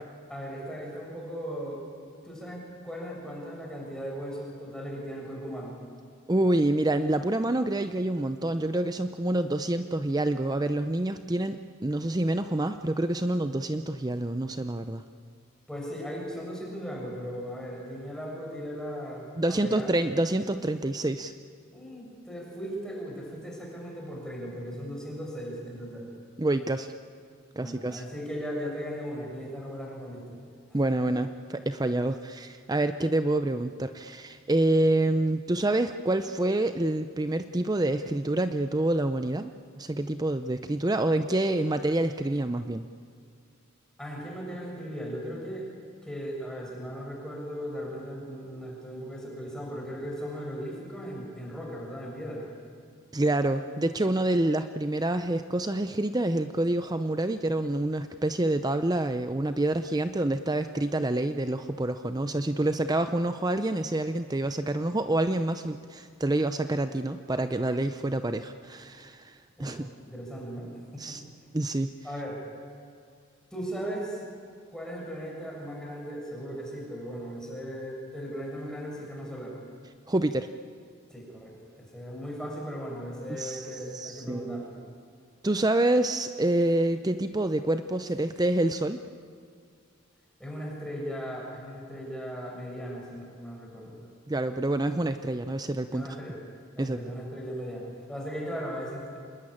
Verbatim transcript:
A ver, esta, esta un poco. ¿Tú sabes cuál es, cuánta es la cantidad de huesos totales que tiene el cuerpo humano? Uy, mira, en la pura mano creo que hay un montón. Yo creo que son como unos doscientos y algo. A ver, los niños tienen, no sé si menos o más, pero creo que son unos doscientos y algo. No sé la verdad. Pues sí, hay, son doscientos y algo, pero a ver, dime el algo, tire la, la doscientos cantidad. treinta, doscientos treinta y seis. Mm, Te fuiste, te fuiste exactamente por treinta, porque son doscientos seis en total. Uy, casi. Casi, casi. Así que ya, ya te gané una, que esta no me la respondiste. Buena, buena. Fa- He fallado. A ver, ¿qué te puedo preguntar? Em, ¿tú sabes cuál fue el primer tipo de escritura que tuvo la humanidad? O sea, ¿qué tipo de escritura? ¿O en qué material escribían más bien? Ah, ¿en qué material escribía? Yo creo que, que, a ver, si mal no recuerdo, de repente no estoy un poco desactualizado, pero creo que son jeroglíficos en, en roca, ¿verdad? En piedra. Claro. De hecho, una de las primeras eh, cosas escritas es el código Hammurabi, que era un- una especie de tabla eh, o una piedra gigante donde estaba escrita la ley del ojo por ojo, ¿no? O sea, si tú le sacabas un ojo a alguien, ese alguien te iba a sacar un ojo, o alguien más te lo iba a sacar a ti, ¿no? Para que la ley fuera pareja. Interesante, ¿no? S- Sí. A ver, ¿tú sabes cuál es el planeta más grande? Seguro que sí, pero bueno, ese es el planeta más grande del sistema solar. Júpiter. Sí, correcto. Ese es muy fácil, pero bueno, a veces hay que, hay que Sí. preguntar. ¿Tú sabes eh, qué tipo de cuerpo celeste es el Sol? Es una estrella, es una estrella mediana, si no mal no recuerdo. Claro, pero bueno, es una estrella, ¿no? Ese era el Es punto. una estrella, una Exacto. estrella, una estrella mediana. Así que claro, a veces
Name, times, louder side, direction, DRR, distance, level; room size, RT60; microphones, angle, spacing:
voice 1, 0.3-1.8 2.2-5.8 15.7-19.9 21.7-26.1 27.6-30.4 44.0-45.7 46.0-52.5 69.6-71.2 72.0-72.4 73.5-74.2 74.7-79.6 81.1-84.7 90.4-94.0 95.9-96.4 96.8-99.2, equal, 5° left, -2 dB, 6.7 m, -37 dB
voice 2, 6.3-15.0 19.4-21.3 26.4-26.9 27.6-28.0 30.7-39.5 39.8-42.9 53.1-69.9 71.0-71.2 71.5-71.9 80.1-80.5 83.3-84.7 85.4-89.0 94.3-96.1 96.8-97.0, right 1 dB, 20° right, 9 dB, 0.6 m, -27 dB
26.5 x 20.5 x 10.0 m, 2.3 s
head